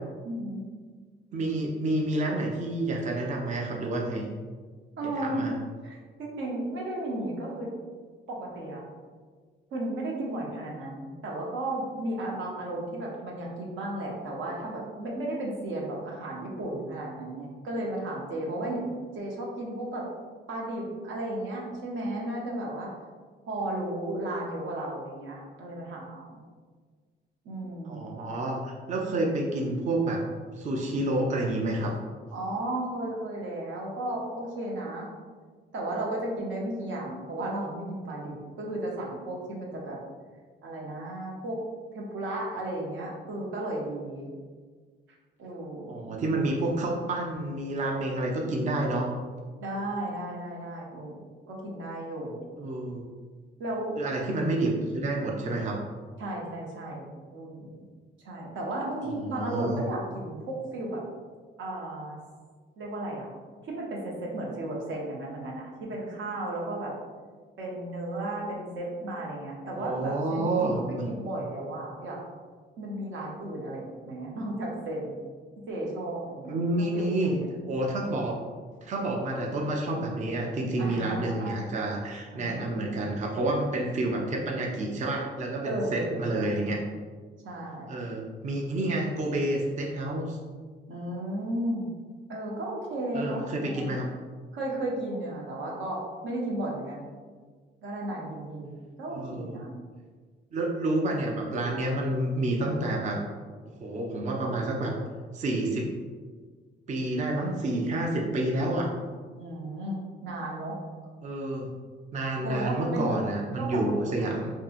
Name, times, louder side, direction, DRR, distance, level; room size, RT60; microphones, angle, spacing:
voice 1, 0.2-0.6 5.0-5.4 5.8-7.7 8.3-8.8 9.7-18.9 19.1-20.0 20.5-22.9 23.5-26.3 27.4-28.0 32.3-35.1 35.7-40.0 40.6-41.6 41.9-44.3 45.4-46.0 49.6-52.3 53.6-54.0 56.2-57.0 57.3-57.8 58.2-61.0 61.6-62.2 62.8-63.3 63.6-66.9 67.6-72.2 72.8-75.1 75.7-76.5 76.9-77.5 80.8-81.5 82.3-82.7 85.6-86.7 87.4-87.9 90.9-91.9 92.3-93.9 94.5-97.0 97.8-98.7 99.0-99.7 109.4-110.8 112.4-113.2 113.6-114.3, right 1 dB, 80° right, -3 dB, 0.7 m, -34 dB
voice 2, 1.3-4.3 5.0-5.5 27.9-30.2 30.6-32.0 45.9-49.1 52.6-53.0 54.0-55.8 59.1-59.8 69.7-71.0 76.5-77.4 77.7-78.4 78.8-86.8 87.9-90.4 93.1-94.1 99.1-99.6 100.5-103.2 103.8-104.9 105.3-105.9 106.9-108.9 111.2-111.7 112.1-114.5, right 1 dB, 40° right, -1 dB, 0.4 m, -29 dB
2.7 x 2.6 x 2.4 m, 1.5 s
cardioid pair, 90°, 20 cm